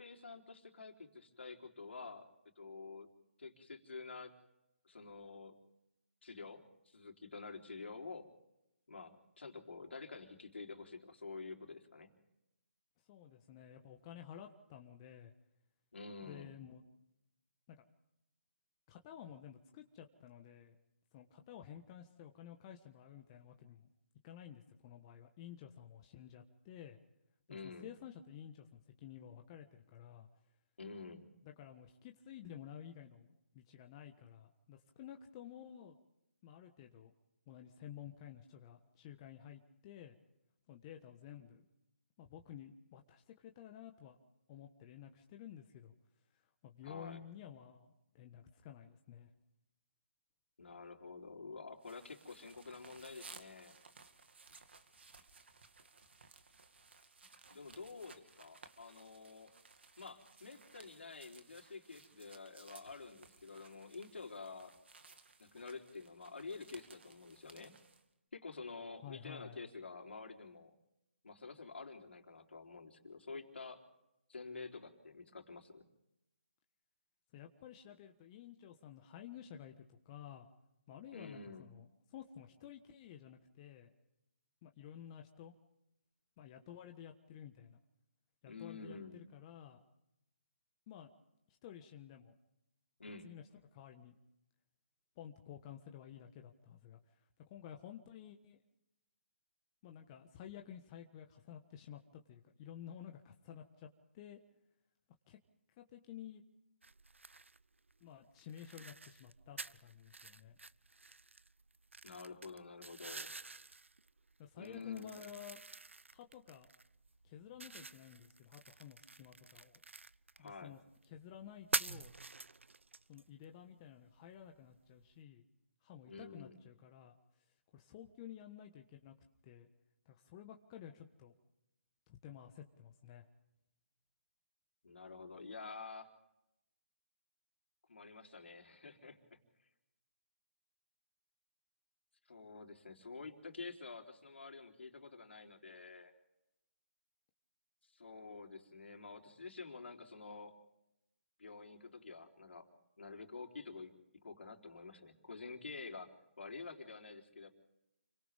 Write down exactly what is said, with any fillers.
平さんとして解決したいことは、えっと、適切な、その、治療、続きとなる治療を、まあ、ちゃんとこう、誰かに引き継いでほしいとか、そういうことですかね。そうですね。やっぱお金払ったので、うで、ーん。もう、なんか、型はもう全部作っちゃったので、その型を返還してお金を返してもらうみたいなわけにもいかないんですよ、この場合は。委員長さんも死んじゃって、でその生うん。産者と委員長さんの責任は分かれてるから、うん。だからもう引き継いでもらう以外の道がないから、だ少なくとも、まあ、ある程度同じ専門家の人が仲介に入って、そのデータを全部、まあ、僕に渡してくれたらなとは思って連絡してるんですけど、まあ、病はい。院にはまあ連絡つかないですね。なるほど。うわ、これは結構深刻な問題ですね。でもどうですか？あのーまあ、めったにない珍しいケースではあるんですけど、でも、院長が亡くなるっていうのは、まあ、あり得るケースだと思うんですよね。結構その、はい似たようなはい。ケースが周りでも、まあ、探せばあるんじゃないかなとは思うんですけど、そういった前例とかって見つかってます？そうやっぱり調べると委員長さんの配偶者がいるとか、まあ、あるいうはなんかそん。のそもそも一人経営じゃなくて、まあ、いろんな人、まあ、雇われでやってるみたいなう雇われでやってるん。から、まあ一人死んでもうん。次の人が代わりにポンと交換すればいいだけだったはずが、今回本当に、まあ、なんか最悪に最悪が重なってしまったというか、いろんなものが重なっちゃって、まあ、結果的にまあ致命傷になってしまったって感じですよね。なるほど、なるほど。う最悪の場合ん。は歯とか削らなきゃいけないんですけど、歯と歯の隙間とかを。で、そのはい。削らないと、その入れ歯みたいなのが入らなくなっちゃうし、歯もう痛くなっちゃん。うから、これ早急にやんないといけなくって、だからそればっかりはちょっと、とても焦ってますね。なるほど。いやー、困りましたね。そうですね。そういったケースは私の周りでも聞いたことがないので、そうですね。まあ私自身もなんかその、病院行くときは、なんか、なるべく大きいところ行こうかなと思いましたね。個人経営が悪いわけではないですけど、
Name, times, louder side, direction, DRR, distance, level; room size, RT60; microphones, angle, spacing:
voice 1, 0.0-2.3 2.6-3.1 3.4-4.3 4.8-5.5 6.2-8.3 8.9-12.1 15.9-16.5 27.5-27.9 30.8-31.3 46.8-47.2 50.6-53.8 57.5-59.5 60.0-64.7 65.4-67.8 68.3-70.7 71.2-73.8 74.3-75.9 81.1-81.7 88.4-89.2 93.0-93.3 112.0-113.3 114.6-115.3 120.4-120.7 126.1-126.6 134.8-136.1 137.9-139.4 142.3-146.1 147.9-150.5 151.4-152.7 153.0-153.9 154.2-156.1 156.4-157.5, left 4 dB, 65° left, 2 dB, 3.7 m, -49 dB
voice 2, 13.1-15.3 16.2-16.8 17.7-17.8 18.9-20.8 21.1-23.9 24.2-27.0 27.5-30.3 31.4-36.0 36.4-37.1 37.5-40.1 40.7-41.7 42.2-44.2 44.5-45.9 46.4-49.3 69.0-69.6 77.3-80.5 80.9-83.9 84.6-85.5 86.4-87.8 88.4-89.8 90.9-91.1 91.5-92.3 93.2-93.4 93.7-94.2 95.2-98.6 99.8-103.9 104.1-104.4 105.3-105.4 105.8-106.4 108.0-110.6 114.4-115.6 116.1-116.7 117.2-119.8 120.4-120.8 121.0-122.1 123.1-125.4 125.8-127.2 127.7-129.1 129.4-129.7 130.0-131.3 132.1-133.3, left 9 dB, 25° left, 4 dB, 1.4 m, -53 dB
sound 1, 51.8-68.0, right 4 dB, 65° right, 2.4 m, -60 dB
sound 2, 106.8-125.2, right 3 dB, 80° right, 0.7 m, -47 dB
30.0 x 24.0 x 3.6 m, 0.88 s
figure-of-eight pair, 150°, 7 cm